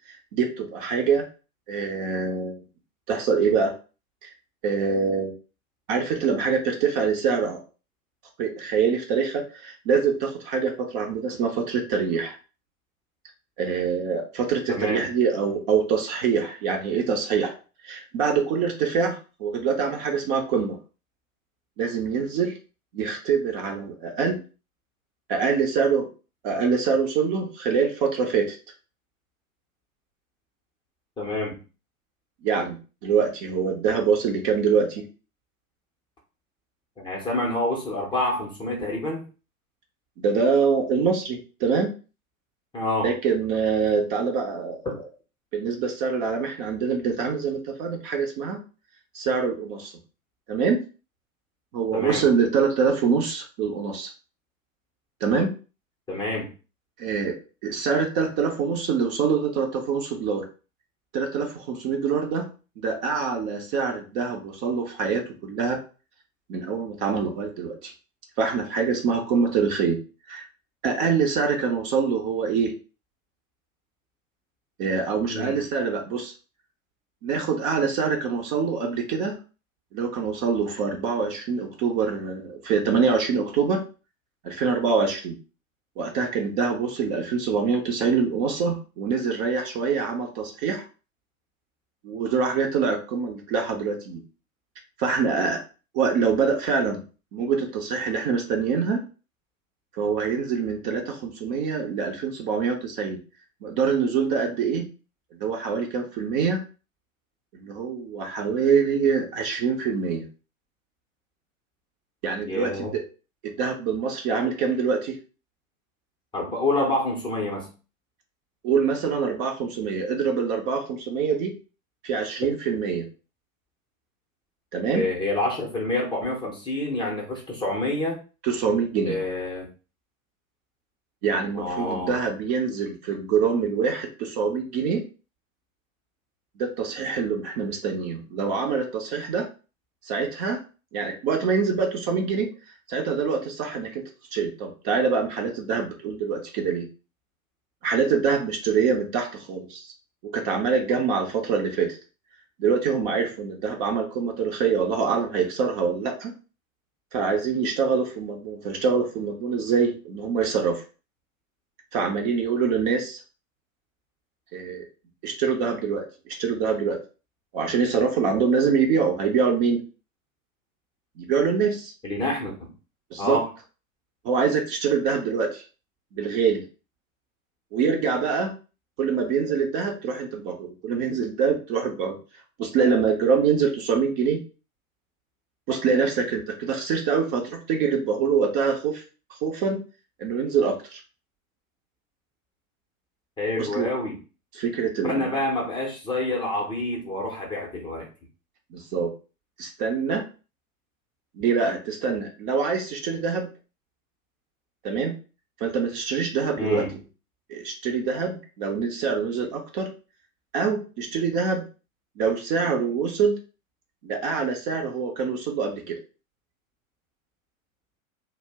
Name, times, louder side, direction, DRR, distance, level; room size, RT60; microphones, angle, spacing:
voice 1, 0.1-1.3 1.7-2.6 3.1-3.7 4.2-4.3 4.6-5.3 5.9-7.6 8.4-12.4 13.6-17.5 17.8-20.8 21.8-22.5 22.9-24.4 25.3-26.1 26.4-28.6 32.4-35.1 40.2-41.9 43.0-44.8 45.5-48.6 49.1-49.9 50.5-50.8 51.7-54.1 55.2-55.5 57.0-57.4 57.6-60.4 61.1-62.4 62.8-65.8 66.5-67.9 68.4-70.0 70.3-70.5 70.8-72.7 74.8-76.3 77.2-79.3 79.9-83.8 84.4-85.4 86.0-90.8 92.0-94.2 95.0-95.6 95.9-97.0 97.3-99.0 99.9-103.2 103.6-104.8 105.4-106.6 107.5-110.3 112.2-113.0 113.4-115.2 118.6-121.5 122.0-123.1 124.7-125.0 128.4-129.2 131.2-135.0 136.6-139.4 140.0-140.6 140.9-142.5 142.9-144.0 144.3-146.9 147.8-149.9 150.3-152.0 152.6-156.3 157.1-160.8 161.9-163.2 164.5-164.9 165.2-167.0 167.5-169.8 171.2-171.9 173.1-173.4 174.2-175.6 176.1-176.6 177.7-178.5 179.0-182.2 182.6-184.4 185.7-189.0 189.3-189.8 190.2-191.0 193.6-193.9 194.5-195.4 198.7-199.1 199.6-200.2 201.4-203.5 204.8-205.1 205.6-206.8 207.5-209.9 210.5-211.6 212.2-213.3 214.0-215.9, right 6 dB, 35° right, 3 dB, 0.6 m, -25 dB
voice 2, 14.7-15.1 31.2-31.6 37.0-39.2 42.7-43.1 44.9-45.0 51.9-52.2 56.1-56.5 75.3-75.6 112.5-112.9 116.3-117.7 124.9-128.2 129.1-129.7 131.5-132.2 172.0-172.5 173.2-173.5 193.4-194.2 195.0-198.1 206.6-206.9, left 1 dB, 10° left, -2 dB, 0.6 m, -27 dB
2.4 x 2.1 x 3.4 m, 0.34 s
figure-of-eight pair, 95°, 43 cm